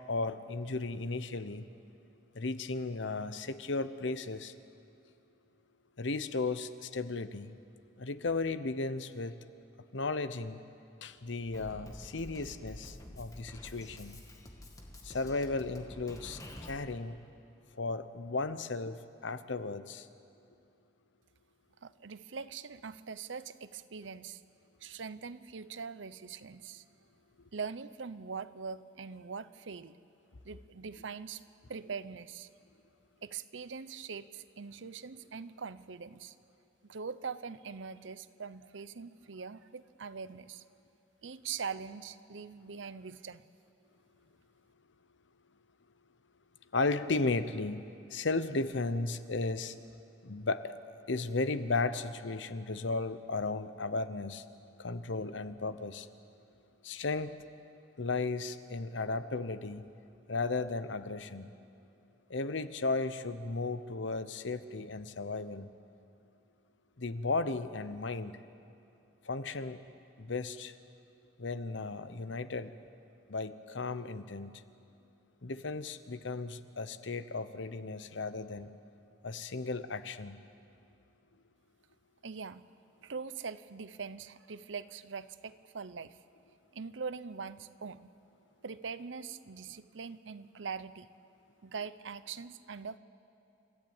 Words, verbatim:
or injury initially, reaching uh, secure places restores stability. Recovery begins with acknowledging the uh, seriousness of the situation. Survival includes caring for oneself afterwards. Uh, reflection after such experience strengthen future resilience. Learning from what worked and what failed re- defines preparedness. Experience shapes intuitions and confidence. Growth often emerges from facing fear with awareness. Each challenge leaves behind wisdom. Ultimately, self-defense is ba- is very bad situation resolved around awareness, control, and purpose. Strength lies in adaptability rather than aggression. Every choice should move towards safety and survival. The body and mind function best when uh, united by calm intent. Defense becomes a state of readiness rather than a single action. Yeah, true self defense reflects respect for life, including one's own. Preparedness, discipline, and clarity guide actions under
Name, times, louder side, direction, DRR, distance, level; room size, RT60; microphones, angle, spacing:
voice 1, 0.1-1.7 2.3-4.5 6.0-7.6 8.0-9.4 9.9-10.6 11.0-14.2 15.0-17.2 17.8-20.1 46.7-47.8 48.1-49.7 50.2-50.7 51.1-54.4 54.8-56.1 56.8-57.4 58.0-59.9 60.3-61.5 62.3-65.7 67.0-68.3 69.2-69.8 70.2-70.7 71.4-72.7 73.3-74.6 75.4-78.7 79.2-80.4, left 3 dB, 80° left, 12 dB, 0.9 m, -35 dB
Drum kit, 11.5-16.7, left 1 dB, 20° left, 2.0 m, -48 dB
voice 2, 21.8-24.4 24.8-26.9 27.5-29.9 30.4-32.5 33.2-36.4 36.8-40.6 41.2-43.4 82.2-82.6 83.0-86.2 86.7-88.1 88.6-91.1 91.6-93.0, right 5 dB, 85° right, 14 dB, 0.7 m, -42 dB
29.5 x 14.0 x 8.9 m, 2.8 s
head